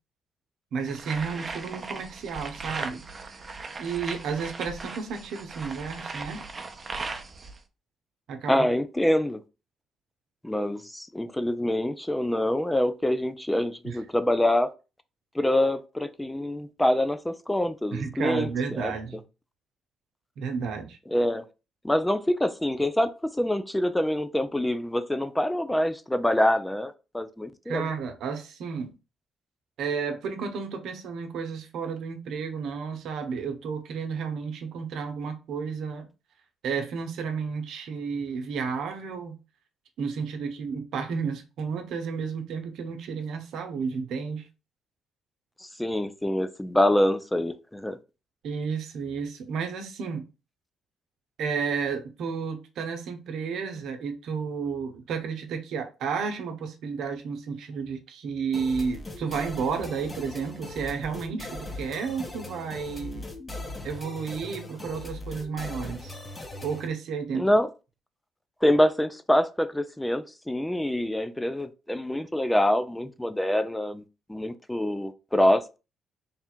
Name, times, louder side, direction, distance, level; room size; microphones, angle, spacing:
voice 1, 0.7-3.4 3.8-6.4 8.3-8.7 13.8-14.0 17.9-19.2 20.4-21.0 27.7-28.9 29.8-36.1 36.6-39.3 40.0-44.4 48.4-50.2 51.4-63.2 63.8-66.2 66.6-67.5, right 5 dB, 75° right, 0.9 m, -32 dB
sound 1, 0.9-7.6, right 3 dB, 35° right, 0.6 m, -38 dB
voice 2, 8.5-9.4 10.4-14.7 15.3-18.9 21.1-21.5 21.8-23.1 23.4-27.9 45.6-48.0 67.3-67.7 68.6-74.0 74.3-75.8, left 1 dB, 10° left, 0.4 m, -25 dB
sound 2, 58.5-66.9, left 2 dB, 25° left, 0.9 m, -39 dB
3.5 x 2.4 x 4.3 m
cardioid pair, 90°, 0 cm